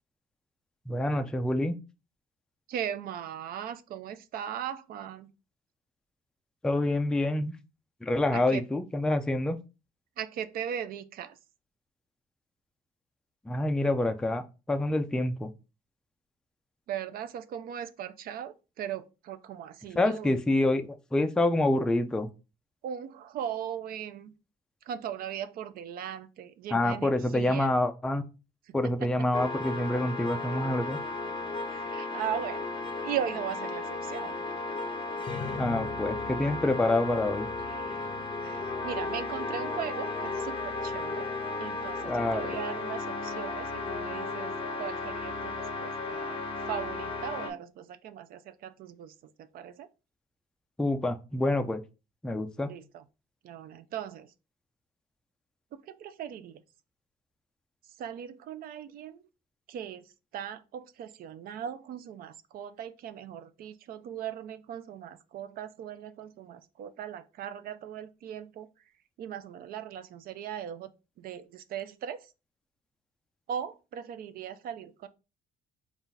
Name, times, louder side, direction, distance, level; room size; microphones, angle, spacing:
voice 1, 0.9-1.7 6.6-7.5 8.0-9.6 13.4-15.5 20.0-22.3 26.7-28.2 28.7-31.0 35.6-37.5 42.0-42.5 50.8-51.8 52.2-52.7, left 1 dB, 5° left, 0.3 m, -27 dB
voice 2, 2.7-5.3 8.3-8.6 10.2-11.4 16.9-20.4 22.8-24.3 24.8-27.7 28.7-28.8 29.0-29.1 31.7-32.7 33.0-34.4 37.7-38.1 38.4-41.3 41.6-49.9 52.7-53.0 53.4-54.3 55.7-56.6 57.9-59.2 59.7-68.7 69.2-70.9 71.2-72.3 73.5-75.1, right 9 dB, 60° right, 0.4 m, -38 dB
sound 1, 29.3-47.5, left 3 dB, 30° left, 0.7 m, -34 dB
4.0 x 2.4 x 3.8 m
cardioid pair, 110°, 17 cm